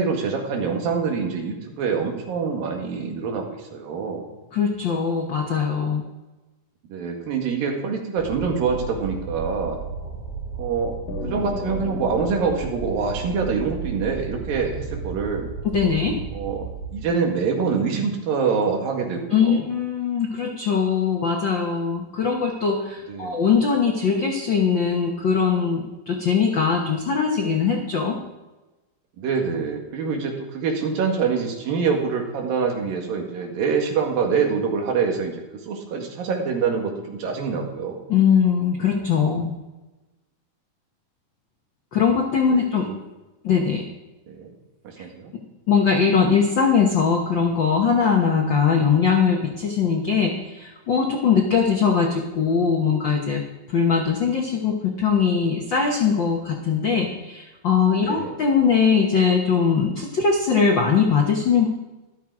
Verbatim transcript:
로 제작한 영상들이 인제 유튜브에 엄청 많이 늘어나고 있어요. 그렇죠. 맞아요. 네. 근데 인제 이게 퀄리티가 점점 좋아지다 보니까 어 그전 같으면 그냥 뭐 아무 생각 없이 보고 '와 신기하다. 이런 것도 있네.' 이렇게 했을 거를 네네. 어 이제는 매번 의심부터 하게 되고요. 음 그렇죠. 맞아요. 그런 걸 또 어 네. 온전히 즐길 수 있는 그런 또 재미가 좀 사라지기는 했죠. 네네. 그리고 이제 또 그게 진짠지 아닌지 진위 여부를 판단하기 위해서 이제 내 시간과 내 노력을 할애해서 이제 그 소스까지 찾아야 된다는 것도 좀 짜증이 나고요. 음 그렇죠. 그런 것 때문에 좀 그 네네. 네. 말씀하세요. 뭔가 이런 일상에서 그런 거 하나하나가 영향을 미치시는 게 어 쪼끔 느껴지셔 가지고 뭔가 이제 불만도 생기시고 불평이 쌓이신 것 같은데 어 이런 것 네. 때문에 이제 좀 스트레스를 많이 받으시는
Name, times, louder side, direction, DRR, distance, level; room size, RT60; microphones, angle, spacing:
voice 1, 0.0-4.3 6.9-9.8 10.6-10.9 11.2-15.5 16.3-19.6 23.1-23.4 29.2-38.0 42.5-43.0 44.3-44.5 44.8-45.3 58.0-58.3, right 5 dB, 75° right, 2 dB, 3.7 m, -25 dB
voice 2, 4.5-6.0 15.6-16.2 19.3-28.2 38.1-39.5 41.9-42.9 43.4-43.8 45.0-45.1 45.7-61.7, left 6 dB, 80° left, 1 dB, 1.0 m, -21 dB
sound 1, 8.2-17.0, right 5 dB, 40° right, 6.3 m, -34 dB
sound 2, 11.1-15.7, left 5 dB, 60° left, 2.7 m, -38 dB
13.5 x 12.5 x 4.8 m, 1.1 s
omnidirectional pair, 4.1 m